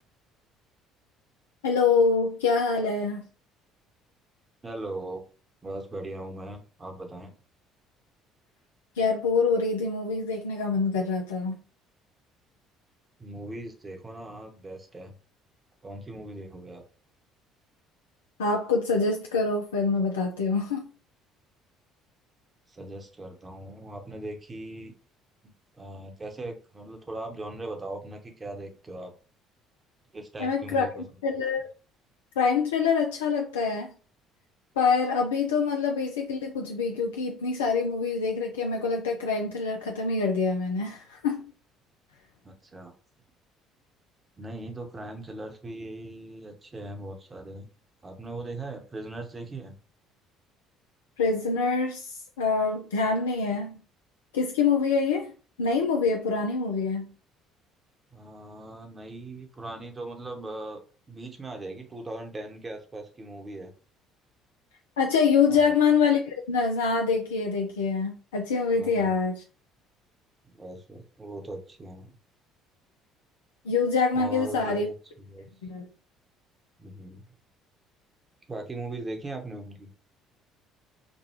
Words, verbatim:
Hello. क्या हाल है? Hello. बस बढ़िया हूँ मैं। आप बताएं। यार, बोर हो रही थी, मूवीज देखने का मन कर रहा था। मूवीज देखो ना। बेस्ट है। कौन सी मूवी देखोगे आप? आप कुछ सजेस्ट करो, फिर मैं बताती हूँ। सजेस्ट करता हूँ। आपने देखी? अ, कैसे मतलब थोड़ा आप जॉनरे बताओ अपना कि क्या देखते हो आप। किस टाइप हमें की मूवी क्राइम पसंद है? थ्रिलर क्राइम थ्रिलर अच्छा लगता है। पर अभी तो मतलब बेसिकली कुछ भी, क्योंकि इतनी सारी मूवीज देख रखी है, मेरे को लगता है क्राइम थ्रिलर खत्म ही कर दिया है मैंने। अच्छा। नहीं तो क्राइम थ्रिलर्स भी अच्छे हैं बहुत सारे। आपने वो देखा है, प्रिजनर्स देखी है? प्रिजनर्स? ध्यान नहीं है। किसकी मूवी है ये? नई मूवी है, पुरानी मूवी है? अ, नई पुरानी तो मतलब अ, बीच में आ जाएगी, टू थाउजेंड टेन के आसपास की मूवी है। अच्छा, ह्यू हाँ। जैकमैन वाली प्रिजनर्स, हाँ देखिए देखिए। अच्छी मूवी हाँ थी हाँ। यार। बस बस वो तो अच्छी है। ह्यू जैकमैन की तो और सारी thrillers। movies। हम्म। बाकी मूवीज देखी हैं आपने उनकी?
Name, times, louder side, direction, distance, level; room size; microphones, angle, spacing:
voice 1, 1.6-3.2 9.0-11.6 18.4-20.8 30.4-31.7 32.4-33.9 34.8-41.4 51.2-53.8 54.3-55.3 55.6-57.1 65.0-69.4 73.7-74.9 75.6-75.9, left 5 dB, 75° left, 0.4 m, -25 dB
voice 2, 4.6-5.2 5.6-7.3 13.2-15.1 15.8-16.8 22.7-24.9 25.7-29.1 30.1-31.0 42.4-42.9 44.4-47.6 48.0-49.8 58.1-60.8 61.1-63.7 65.5-65.7 68.8-69.2 70.4-72.1 74.1-75.4 76.8-77.2 78.5-79.9, right 2 dB, 25° right, 1.0 m, -39 dB
5.3 x 2.2 x 3.0 m
figure-of-eight pair, 55°, 0 cm